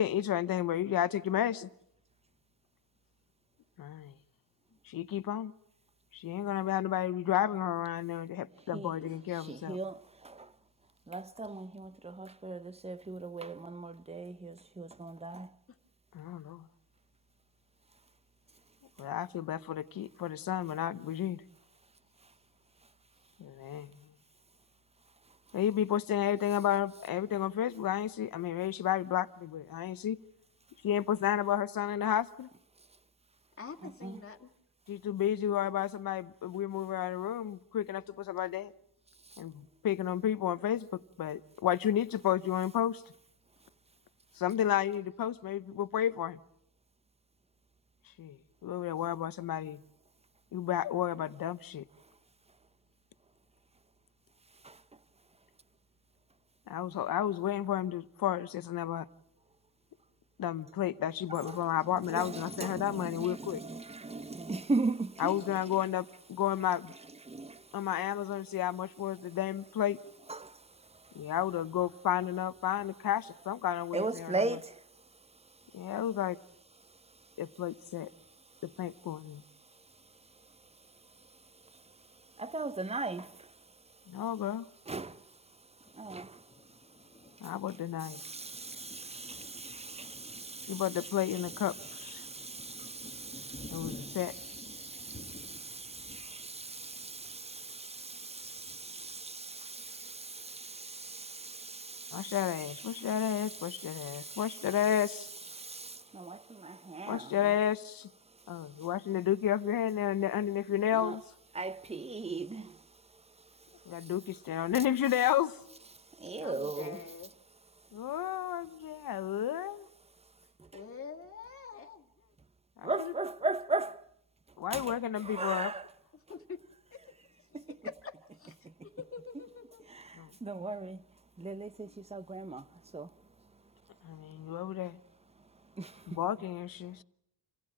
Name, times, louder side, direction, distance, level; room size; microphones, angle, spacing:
voice 1, 0.0-1.7 3.8-4.1 4.8-5.5 6.1-9.8 16.1-16.7 19.0-21.4 23.4-23.9 25.5-30.2 30.8-32.5 34.9-38.7 39.4-43.0 44.4-46.4 48.2-48.4 48.6-49.8 50.5-51.8 56.7-59.1 60.4-63.6 65.2-66.9 67.7-70.0 71.1-74.6 75.7-76.4 77.4-78.1 78.6-79.4 84.1-84.7 87.4-88.2 90.7-91.8 92.0-92.2 93.7-94.6 102.1-105.3 107.1-108.1 108.5-111.2 113.9-115.6 117.9-119.9 122.8-123.1 124.6-125.7 130.2-130.3 134.0-135.0 136.1-137.0, left 11 dB, 60° left, 0.9 m, -32 dB
voice 2, 9.5-10.5 11.1-15.5 34.0-34.2 54.6-54.8 61.4-61.6 62.1-65.5 67.3-67.6 70.3-70.5 73.9-74.7 82.4-83.5 84.9-85.2 86.0-86.4 88.2-90.8 92.2-102.4 103.0-103.1 103.8-104.4 105.6-107.3 111.0-111.2 111.5-112.8 116.2-117.0 120.7-120.8 122.8-124.0 124.7-125.0 125.2-125.8 127.5-127.6 130.4-131.0 131.4-132.6 132.9-133.1 135.8-136.0, right 3 dB, 15° right, 0.9 m, -38 dB
voice 3, 33.6-34.5 116.4-117.3 120.7-122.3 126.1-126.6 126.9-127.0 127.5-128.6 128.8-129.8 131.8-132.0, left 6 dB, 35° left, 2.1 m, -46 dB
Thunder, 85.8-100.2 100.6-100.8 101.1-101.7, left 3 dB, 15° left, 1.5 m, -53 dB
27.5 x 16.0 x 8.8 m
cardioid pair, 100°, 38 cm